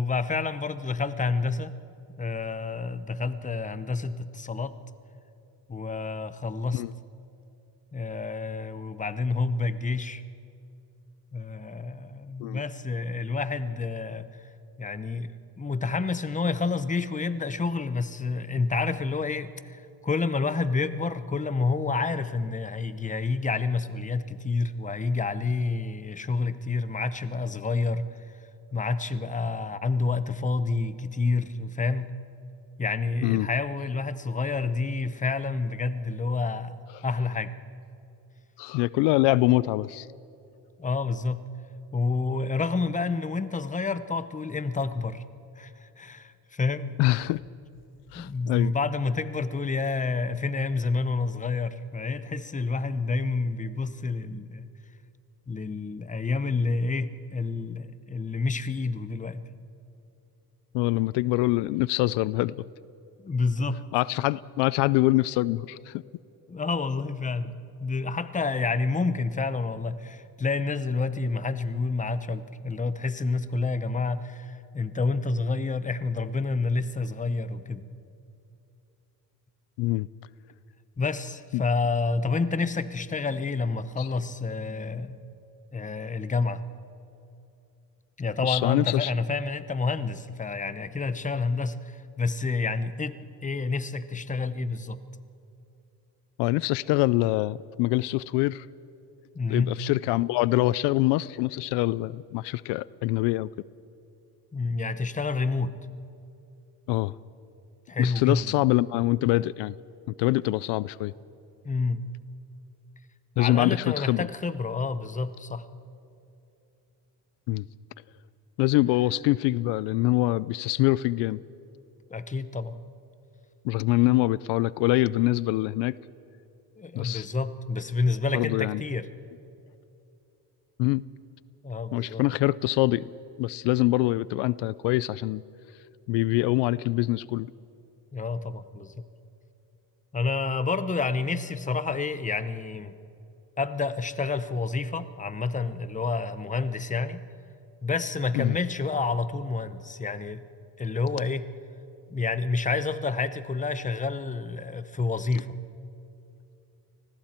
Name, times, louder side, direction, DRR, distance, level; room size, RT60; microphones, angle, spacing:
voice 1, 0.0-1.7 2.2-4.7 5.7-6.8 7.9-10.2 11.3-14.4 14.8-28.1 28.7-32.1 32.8-36.7 37.0-37.5 40.8-41.4 41.9-45.2 45.6-47.3 48.1-54.7 55.5-59.4 63.2-63.8 66.5-67.5 67.8-77.8 81.0-85.2 85.7-86.6 88.2-95.0 99.3-99.7 104.5-105.7 107.9-108.5 111.6-112.0 113.4-115.6 122.1-122.8 126.8-129.1 131.6-132.2 138.1-139.0 140.1-142.9 143.6-147.2 147.8-150.4 150.8-151.5 152.1-155.6, left 4 dB, 20° left, 13 dB, 0.9 m, -29 dB
voice 2, 38.6-40.1 47.0-47.4 48.1-48.7 60.7-62.6 63.9-66.0 79.8-80.1 81.5-81.6 84.0-84.1 88.4-89.1 96.4-98.6 99.5-103.5 106.9-107.1 108.0-109.7 110.2-111.1 113.4-114.3 117.5-117.6 118.6-121.4 123.6-125.9 126.9-127.3 128.3-128.8 130.8-131.0 131.9-133.0 133.4-135.4 136.1-137.5 148.3-148.6, left 18 dB, 85° left, 20 dB, 0.5 m, -24 dB
30.0 x 20.0 x 4.4 m, 2.8 s
cardioid pair, 95°, 41 cm